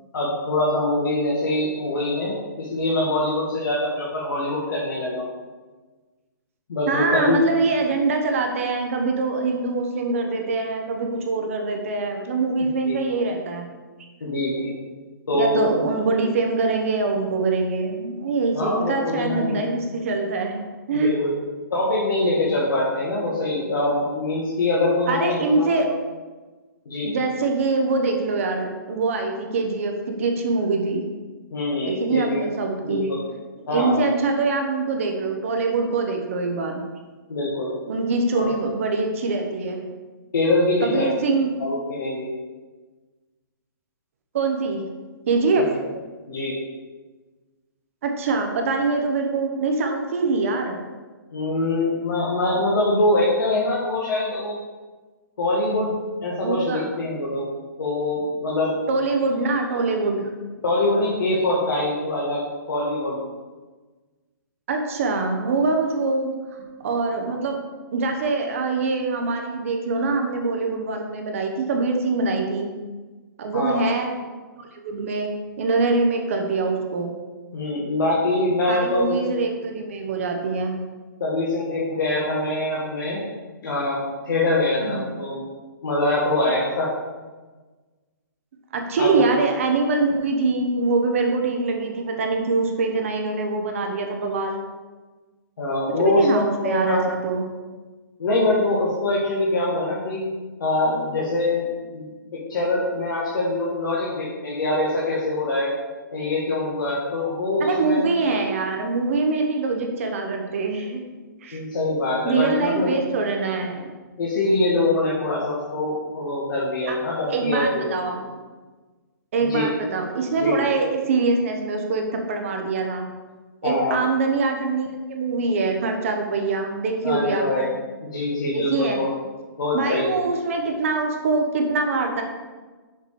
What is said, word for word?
अब थोड़ा-सा मूवीज़ ऐसे ही हो गई हैं, इसलिए मैं बॉलीवुड से ज़्यादा प्रेफ़र हॉलीवुड करने लगा हूँ। बट हाँ, कभी मतलब ये एजेंडा चलाते हैं, कभी तो हिंदू मुस्लिम कर देते हैं, कभी कुछ और कर देते हैं, मतलब मूवीज़ में इनका जी, यही रहता है। जी, जी। तो या तो उनको डिफेम करेंगे या उनको करेंगे। यही च हाँ, वो इनका कुछ शायद ना धंधा कुछ ही इसी चलता है। बिल्कुल, टॉपिक नहीं लेके चल पाते हैं ना वो सही अ, मीन्स कि अगर कोई अरे मूवी इनसे बनाना जी। जैसे कि वो देख लो यार, वो आई थी केजीएफ, कितनी अच्छी मूवी थी। हुँ, देखी थी ये भी आपने साउथ की? बिल्कुल। हाँ, इनसे हाँ, अच्छा तो यार उनको देख लो, टॉलीवुड को देख लो एक बार। बिल्कुल। उनकी स्टोरी ब बड़ी अच्छी रहती है। केरल की देखी कबीर आपने? सिंह साउथ की नहीं देखी? कौन-सी? केजीएफ? केजीएफ जी। अच्छा, पता नहीं है तो मेरे को। नहीं साउथ की थी यार। हुँ, मैं मैं मतलब जो एक्टर है ना वो शायद वो बॉलीवुड ऐसा कुछ उनका लिखते हैं वो लोग, तो मतलब टॉलीवुड ना, टॉलीवुड। टॉलीवुड नहीं, के फॉर काइट वाला बॉलीवुड। अच्छा, होगा कुछ वो। और मतलब जैसे अ, ये हमारी देख लो ना, हमने बॉलीवुड वालों ने बनाई थी, कबीर सिंह बनाई थी। अब वो हाँ, है टॉलीवुड में, इन्होंने रीमेक कर दिया उसको। हम्म, बाकी मैं सारी तो मूवीज एक तो रीमेक हो जाती है। कबीर सिंह देखने गया था, मैं अपने थिएटर गया था, हम्म। तो मजा तो आया था। अच्छी थी यार, आपने एनिमल मूवी थी। वो भी मेरे को ठीक लगी थी, पता नहीं क्यों उस पे इतना इन्होंने वो बना दिया था बवाल। अ, कुछ वो भी नहीं था उसमें उसमें यार था ऐसा तो। नहीं, बट वो उसको एक्चुअली क्या हुआ ना कि अ, जैसे पिक्चर में आजकल लोग लॉजिक देखते हैं कि यार ऐसा कैसे हो रहा है, ये क्यों हुआ, तो वो अरे उसमें मूवी है यार, मूवी में नहीं लॉजिक चला करते। सही बात है, बट रियल लाइफ मतलब बेस्ड थोड़े ना है। इसीलिए लोगों ने थोड़ा सा उसको वो कर दिया अब था, एक बाकी और बात कोई बताओ आप, एक जी, बात बताओ, इसने जी, थोड़ा सीरियसनेस में उसको एक थप्पड़ मार दिया था। हाँ, एक हाँ, आमदनी आठ अन्नी करके मूवी है, खर्चा रुपया, देखी होगी अरे भाई, आपने। जी, जी, देखी बिल्कुल, है? बहुत बहुत भाई सही। वो उसमें कितना उसको कितना मारता है,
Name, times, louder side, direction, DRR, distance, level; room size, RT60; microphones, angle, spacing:
voice 1, 0.1-5.3 6.7-7.4 12.9-13.0 14.2-14.8 15.3-15.6 18.5-19.6 20.9-21.4 21.7-25.7 26.9-27.1 31.5-32.4 32.8-33.2 33.7-34.0 37.3-37.7 38.3-38.5 40.3-41.1 41.6-42.3 45.7-45.8 46.3-46.6 51.3-54.5 55.4-55.9 56.2-57.5 57.8-58.8 60.6-62.4 62.7-63.3 73.5-73.9 77.5-79.2 81.2-83.2 83.6-85.5 85.8-86.9 89.0-89.3 95.6-97.1 98.2-100.2 100.6-105.7 106.1-108.1 111.5-113.0 114.2-117.9 119.5-119.7 120.4-120.7 123.6-124.0 127.0-127.7 128.0-129.1 129.6-130.1, left 2 dB, 70° left, -6 dB, 1.8 m, -24 dB
voice 2, 6.9-13.7 15.3-21.2 25.1-25.9 27.0-31.0 31.9-33.1 33.7-36.8 37.9-39.8 40.8-41.6 44.3-44.8 45.3-45.7 48.0-50.8 56.4-56.9 58.9-60.3 64.7-66.3 66.8-67.6 67.9-72.7 73.4-74.2 74.6-77.1 78.7-80.8 84.8-85.1 88.7-94.6 96.0-97.5 107.6-111.0 111.4-111.6 112.2-113.9 116.9-117.0 117.3-118.2 119.3-123.1 123.6-127.7 128.5-129.0 129.7-132.2, right 3 dB, 40° right, 3 dB, 0.9 m, -24 dB
6.7 x 4.9 x 4.8 m, 1.3 s
hypercardioid pair, 170°, 11 cm